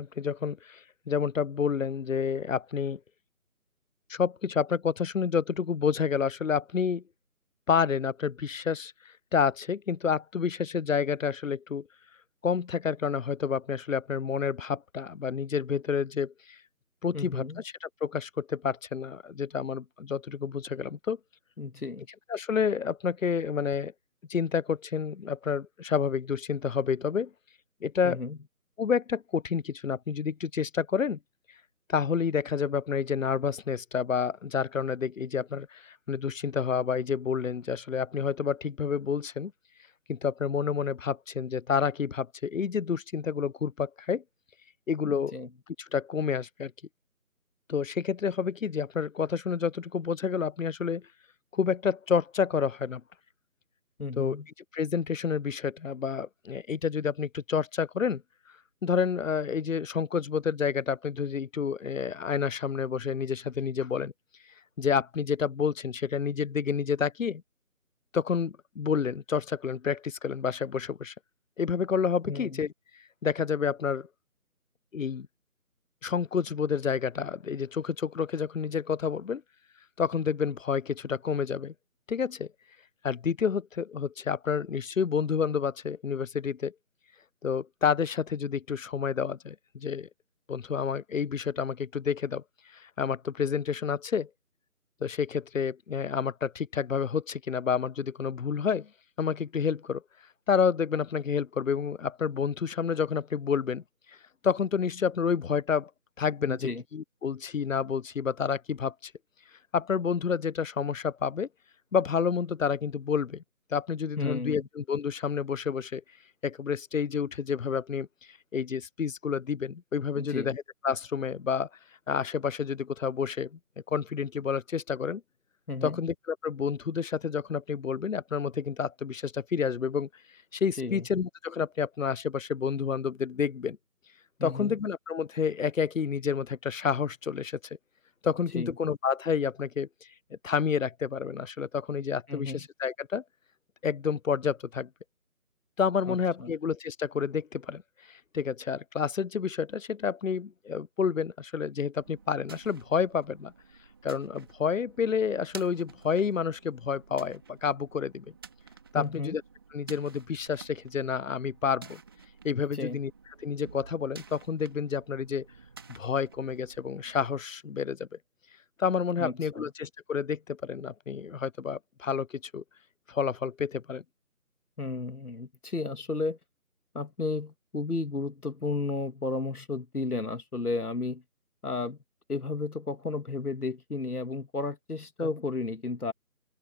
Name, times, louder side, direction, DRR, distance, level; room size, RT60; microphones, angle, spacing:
voice 1, 0.0-3.0 4.1-7.0 7.7-11.9 12.4-16.6 17.0-17.5 17.8-21.2 22.3-23.9 24.3-27.3 27.8-28.2 28.8-31.2 31.9-39.5 40.1-44.2 44.9-45.3 45.9-46.7 47.7-51.0 51.5-53.0 54.2-54.4 54.7-58.2 58.8-64.1 64.8-67.4 68.1-71.1 71.6-72.7 73.2-74.1 74.9-75.3 76.0-79.4 80.0-81.7 82.1-82.5 83.0-86.7 87.4-90.1 90.5-92.4 92.7-94.3 95.0-98.9 99.2-100.0 100.5-103.8 104.4-105.9 106.2-109.1 109.7-111.5 111.9-113.4 113.7-116.0 116.4-118.1 118.5-121.7 122.1-123.6 123.9-125.2 125.8-130.1 130.5-133.8 134.4-137.6 138.2-139.9 140.3-143.2 143.8-144.9 145.8-147.8 148.1-153.5 154.0-158.3 158.9-159.4 159.7-162.0 162.4-163.1 163.4-165.5 165.9-168.1 168.8-172.6 173.1-174.0 185.2-185.3, left 6 dB, 65° left, 0.5 m, -29 dB
voice 2, 17.1-17.6 21.6-22.1 28.0-28.4 45.0-45.5 54.0-54.5 72.2-72.6 106.5-106.8 114.2-114.7 120.2-120.5 125.7-126.0 130.8-131.1 134.4-134.8 138.5-138.8 142.3-142.6 146.1-146.5 158.9-159.4 162.7-163.0 169.2-169.7 174.8-176.4 176.9-181.2 181.6-182.0 182.3-186.1, left 3 dB, 85° left, 2.5 m, -33 dB
sound 1, 152.0-167.3, right 5 dB, 15° right, 2.6 m, -52 dB
open air
figure-of-eight pair, 175°, 44 cm